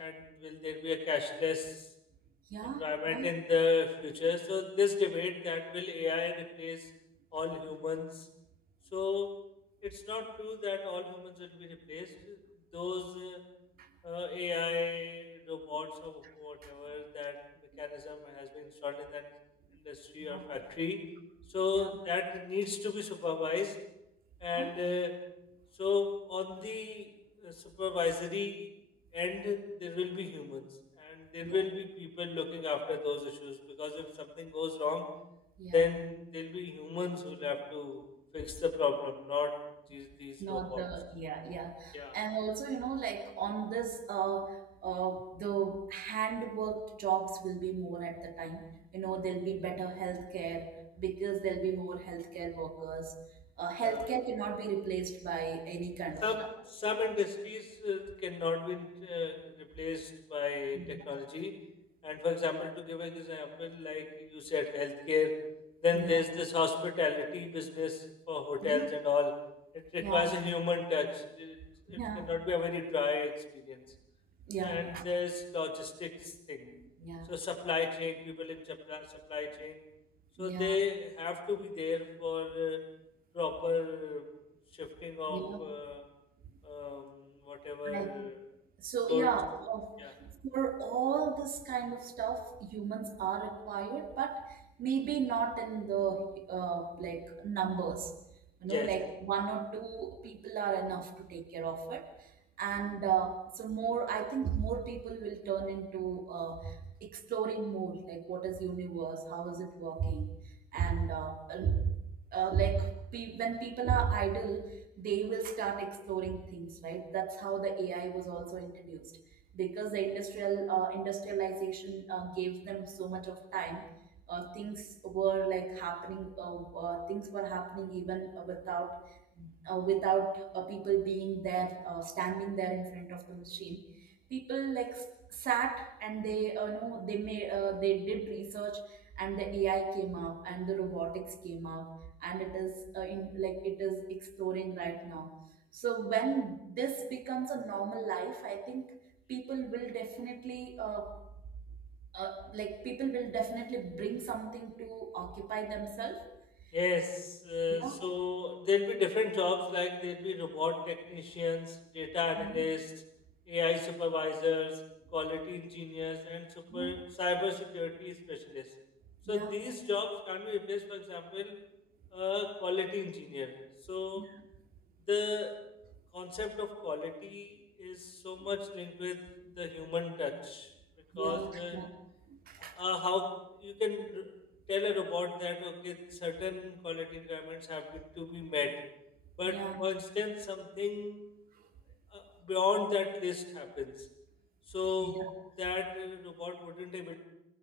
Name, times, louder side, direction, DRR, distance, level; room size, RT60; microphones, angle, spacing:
voice 1, 0.0-1.9 2.6-6.9 7.3-8.3 8.9-9.3 9.8-12.4 12.7-13.4 14.0-17.4 17.8-19.3 19.8-21.0 21.5-23.8 24.4-25.1 25.8-27.1 27.4-28.7 29.1-30.7 31.0-35.1 35.7-38.0 38.3-39.5 39.9-40.8 41.9-42.2 53.8-54.0 56.2-61.5 62.0-65.3 65.8-69.3 69.7-71.6 71.9-73.8 74.6-76.7 77.3-79.8 80.4-82.8 83.3-84.3 84.8-86.0 86.6-88.3 89.1-89.3 90.0-90.1 98.6-98.9 156.7-162.9 163.5-164.8 165.1-168.7 169.3-171.6 172.1-173.5 173.9-174.3 175.1-175.5 176.1-179.2 179.6-180.7 181.2-181.8 182.6-183.3 183.6-184.3 184.7-188.7 189.4-191.2 192.1-194.1 194.7-195.1 195.6-197.1, left 5 dB, 35° left, 3 dB, 5.6 m, -34 dB
voice 2, 2.5-3.3 13.8-13.9 16.2-16.3 16.6-16.7 20.3-20.5 21.7-21.9 24.6-24.7 31.4-31.6 35.6-35.9 40.4-53.1 53.6-56.2 60.7-61.0 65.9-66.2 68.6-68.9 70.0-70.3 71.9-72.3 74.5-75.0 77.0-77.3 80.4-80.8 85.3-85.6 87.8-88.1 88.8-98.1 98.6-102.3 102.6-110.3 110.7-111.9 112.3-119.1 119.5-123.9 124.3-129.0 129.4-133.8 134.3-135.0 135.3-141.9 142.2-145.4 145.7-148.9 149.3-151.2 152.1-156.2 157.7-158.0 162.4-162.6 166.7-166.9 169.3-169.6 174.1-174.4 181.1-181.9 182.3-182.8 189.4-189.8 191.5-191.6 195.0-195.3, right 7 dB, 60° right, 8 dB, 2.9 m, -35 dB
28.5 x 21.0 x 5.0 m, 0.80 s
cardioid pair, 110°, 17 cm